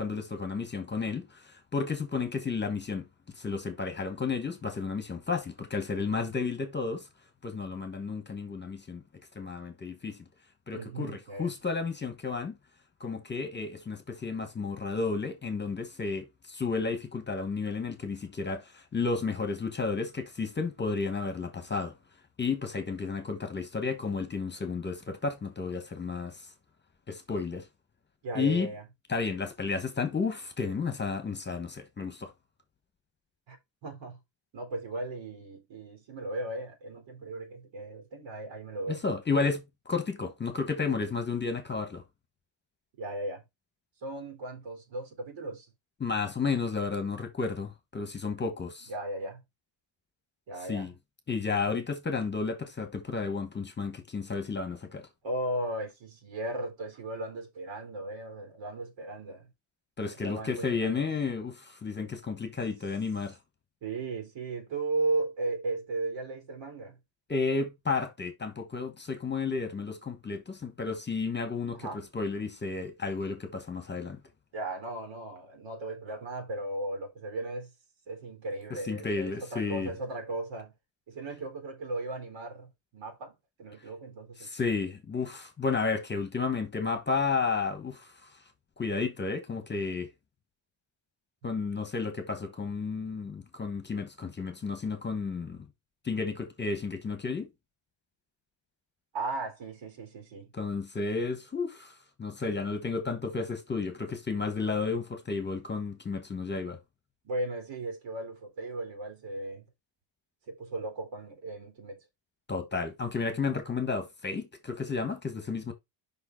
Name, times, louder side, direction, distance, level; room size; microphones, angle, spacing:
voice 1, 0.0-3.0 3.3-7.1 7.4-9.0 9.3-10.2 10.7-12.5 13.0-21.9 22.4-26.5 27.1-27.7 28.3-28.7 29.1-32.3 38.9-42.0 46.0-48.9 50.7-50.9 51.3-55.1 60.0-63.4 67.3-74.2 78.7-79.9 84.4-88.4 88.8-90.1 91.4-95.6 96.0-97.5 100.5-106.8 112.5-115.7, left 4 dB, 20° left, 1.2 m, -32 dB
voice 2, 10.7-11.5 28.2-28.8 33.5-33.6 33.8-34.2 34.5-39.0 43.0-43.4 44.0-45.7 48.9-49.4 50.5-50.9 55.2-59.5 60.2-61.1 63.8-67.0 71.7-72.0 74.5-77.7 78.1-80.7 81.1-84.8 99.1-100.5 107.2-109.7 110.5-112.0, right 2 dB, 70° right, 3.8 m, -36 dB
6.3 x 5.7 x 4.4 m
cardioid pair, 165°, 47 cm